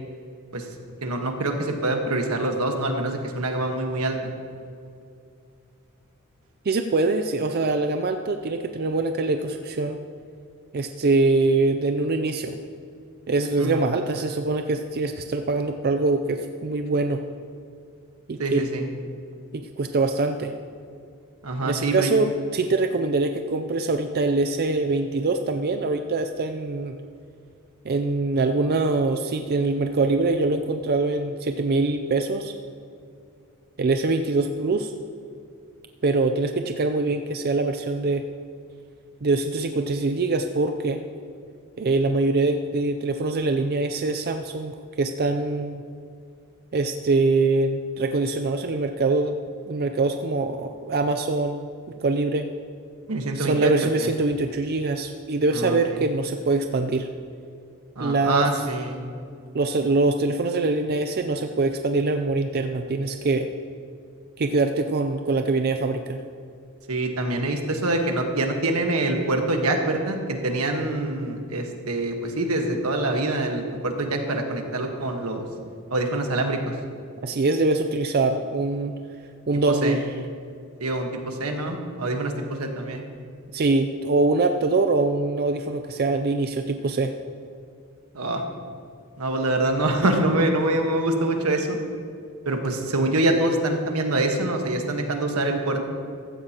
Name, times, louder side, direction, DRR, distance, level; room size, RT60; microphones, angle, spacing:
voice 1, 1.0-4.3 13.6-13.8 18.4-18.9 21.4-22.1 53.1-54.1 55.5-56.0 57.9-59.0 66.9-75.5 75.9-76.7 79.7-80.0 80.8-83.0 88.1-88.4 89.2-91.8 92.4-95.9, right 2 dB, 85° right, 3 dB, 1.4 m, -25 dB
voice 2, 6.7-10.0 10.7-12.5 13.3-17.2 18.3-18.6 19.5-20.5 21.6-22.3 22.5-27.0 27.8-32.5 33.8-34.9 36.0-38.2 39.2-41.0 41.8-45.8 46.7-49.4 49.7-51.7 52.0-52.4 53.3-57.1 58.0-58.5 59.5-63.5 64.4-66.2 77.2-78.9 79.5-80.0 83.5-87.1, right 3 dB, 45° right, 6 dB, 0.5 m, -23 dB
15.5 x 12.5 x 2.9 m, 2.4 s
head